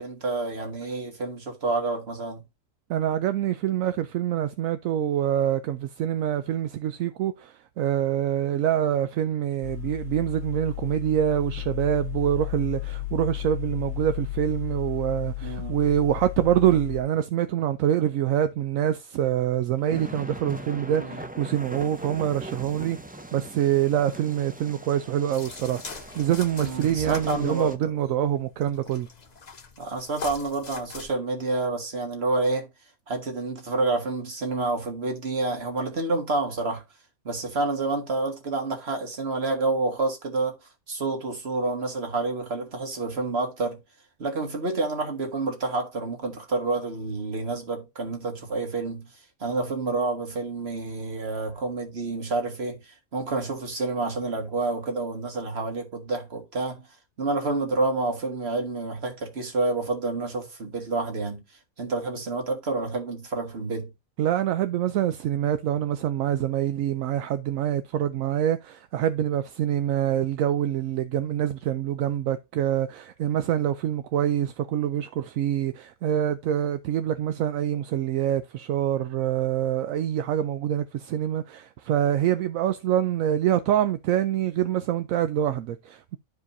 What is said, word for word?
انت يعني ايه فيلم شفته وعجبك مثلا؟ انا عجبني فيلم اخر فيلم انا سمعته، آه، كان في السينما، فيلم سيكو سيكو. آه لا فيلم بي- بيمزج ما بين الكوميديا والشباب وروح ال... وروح الشباب اللي موجودة في الفيلم و... مم. و... وحتى برضو ال... يعني انا سمعته من عن طريق ريفيوهات من ناس، آه زمايلي كانوا دخلوا الفيلم ده وسمعوه فهم يرشحوا لي. بس آه، لا فيلم فيلم كويس وحلو قوي الصراحة، بالذات مم. الممثلين سمعت يعني اللي عنه هم واخدين برضه. وضعهم والكلام ده كله. انا سمعت عنه برضه على السوشيال ميديا، بس يعني اللي هو ايه، حتة ان انت تتفرج على فيلم في السينما او في البيت دي، يعني هما الاتنين لهم طعم بصراحة. بس فعلا زي ما انت قلت كده، عندك حق، السينما ليها جو خاص كده، صوت وصورة والناس اللي حواليه بيخليك تحس بالفيلم اكتر. لكن في البيت يعني الواحد بيكون مرتاح اكتر، وممكن تختار الوقت اللي يناسبك ان انت تشوف اي فيلم. يعني انا فيلم رعب، فيلم آه، كوميدي، مش عارف ايه، ممكن اشوفه في السينما عشان الاجواء وكده والناس اللي حواليك والضحك وبتاع. انما لو فيلم دراما او فيلم علمي محتاج تركيز شويه، بفضل ان انا اشوفه في البيت لوحدي يعني. انت بتحب السينمات اكتر ولا بتحب انت تتفرج في البيت؟ لا انا احب مثلا السينمات، لو انا مثلا معايا زمايلي، معايا حد معايا يتفرج معايا، احب نبقى في سينما، الجو اللي الجم... الناس بتعملوه جنبك. آه، مثلا لو فيلم كويس فكله بيشكر فيه. آه، ت- تجيب لك مثلا اي مسليات، فشار، آه، اي حاجه موجوده هناك في السينما. فهي بيبقى اصلا ليها طعم تاني غير مثلا وانت قاعد لوحدك.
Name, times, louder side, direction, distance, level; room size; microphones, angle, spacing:
voice 1, 0.0-2.4 15.4-15.8 21.0-21.2 26.6-27.8 29.8-32.7 33.1-36.8 37.3-40.5 40.9-43.8 44.2-49.1 49.4-56.9 57.2-61.4 61.8-63.9, right 3 dB, 50° right, 1.9 m, -28 dB
voice 2, 2.9-23.0 23.3-29.1 64.2-86.2, right 11 dB, 80° right, 1.0 m, -25 dB
sound 1, 9.6-17.0, left 16 dB, 75° left, 1.1 m, -34 dB
Storm at Sea, 19.8-27.8, right 1 dB, 15° right, 0.3 m, -41 dB
sound 2, 25.3-31.1, left 5 dB, 35° left, 0.9 m, -42 dB
11.5 x 4.9 x 2.7 m
omnidirectional pair, 1.4 m